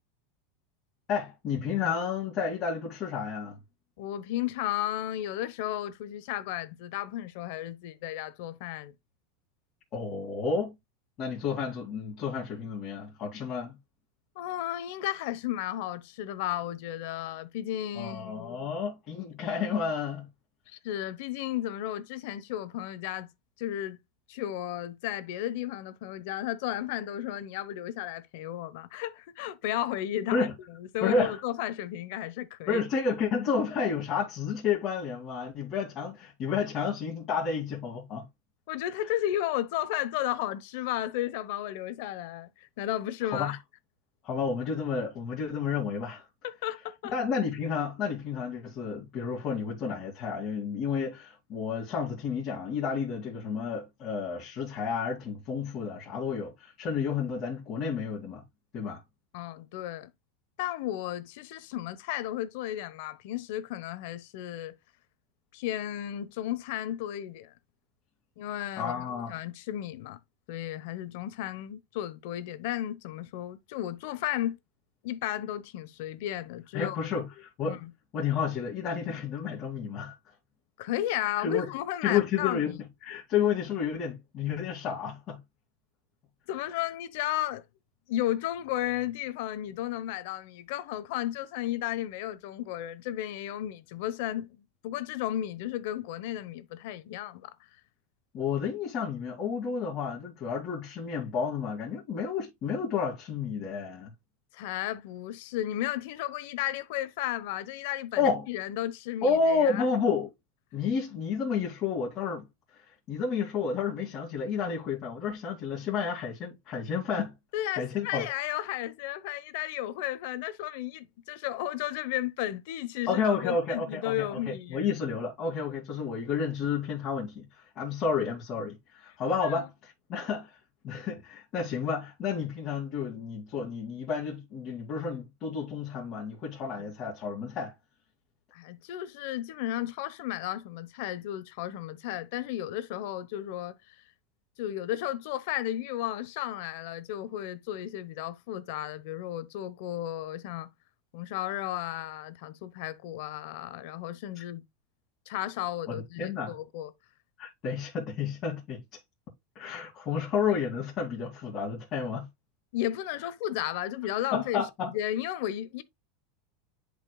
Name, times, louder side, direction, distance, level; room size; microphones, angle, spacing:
voice 1, 1.1-3.6 9.9-10.8 11.2-13.8 17.9-20.3 30.3-30.5 31.0-31.4 32.7-38.3 43.2-43.5 44.2-46.2 47.1-58.4 58.7-59.0 68.8-69.3 76.7-77.8 78.1-80.1 81.4-81.7 82.0-82.7 83.0-85.4 98.3-104.1 108.2-108.5 109.2-110.3 110.7-112.4 113.1-117.3 117.8-118.3 123.1-130.5 130.8-137.7 154.4-154.5 155.9-156.5 157.4-158.8 159.6-162.3 164.3-164.9, left 6 dB, 35° left, 2.3 m, -31 dB
voice 2, 4.0-8.9 14.3-18.6 20.7-23.3 23.6-24.0 24.3-32.8 38.7-43.6 46.4-47.1 59.3-60.1 60.6-64.7 65.5-67.5 68.4-70.2 70.5-74.6 75.0-77.1 77.6-77.9 80.8-82.8 86.5-87.6 88.1-97.5 104.5-109.9 117.5-124.9 129.4-129.7 138.5-144.0 144.6-150.7 151.1-154.6 155.3-156.9 162.7-165.8, left 13 dB, 60° left, 0.9 m, -34 dB
10.5 x 5.1 x 2.3 m
supercardioid pair, 150°, 0 cm